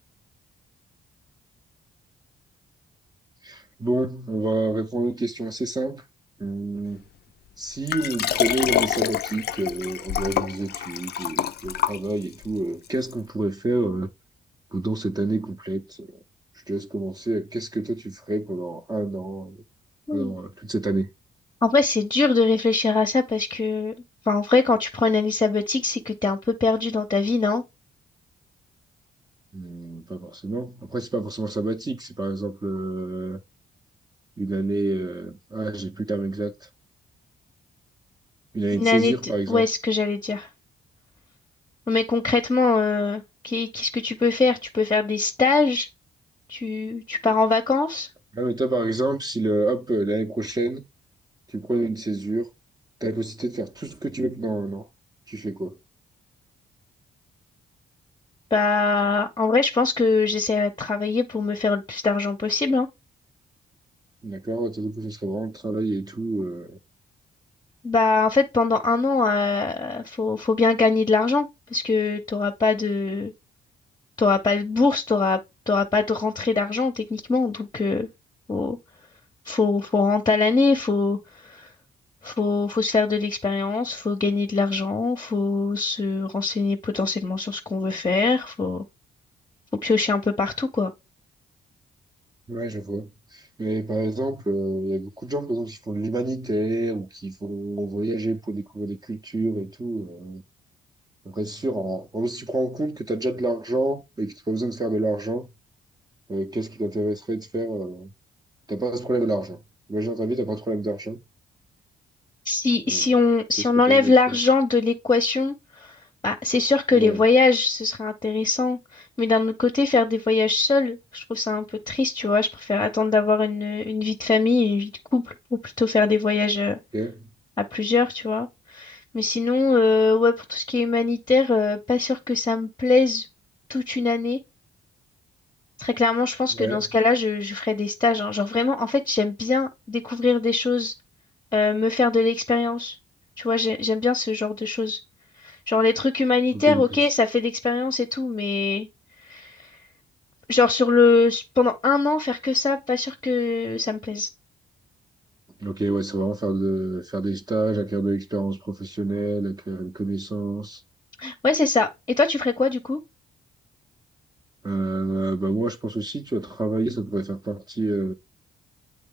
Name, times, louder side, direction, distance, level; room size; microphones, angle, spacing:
voice 1, 3.4-6.0 6.4-7.0 7.6-14.1 14.7-16.2 16.7-19.6 20.1-21.1 29.5-33.4 34.4-36.7 38.5-39.6 48.3-50.8 51.5-52.5 53.0-54.9 55.3-55.8 64.2-66.8 92.5-100.4 101.3-105.5 106.3-108.1 108.7-109.6 109.9-111.2 112.9-113.1 113.6-114.4 116.9-117.2 126.9-127.3 136.6-136.8 146.5-147.1 155.6-160.8 164.6-168.1, right 2 dB, 20° right, 0.6 m, -28 dB
Liquid, 7.9-12.5 13.1-13.2, left 11 dB, 60° left, 0.4 m, -26 dB
voice 2, 21.6-23.9 24.2-27.6 38.8-40.5 41.9-45.9 46.5-48.1 58.5-62.9 67.8-73.3 74.2-75.4 75.7-78.1 78.5-78.8 79.4-81.7 82.2-88.8 89.8-90.9 112.4-116.0 116.2-125.3 125.6-126.8 127.6-133.3 133.7-134.4 135.8-140.9 141.5-143.0 143.4-145.0 145.4-148.9 149.2-149.7 150.5-154.3 161.2-163.0, left 4 dB, 20° left, 0.7 m, -22 dB
7.9 x 3.6 x 3.7 m
cardioid pair, 75°, 19 cm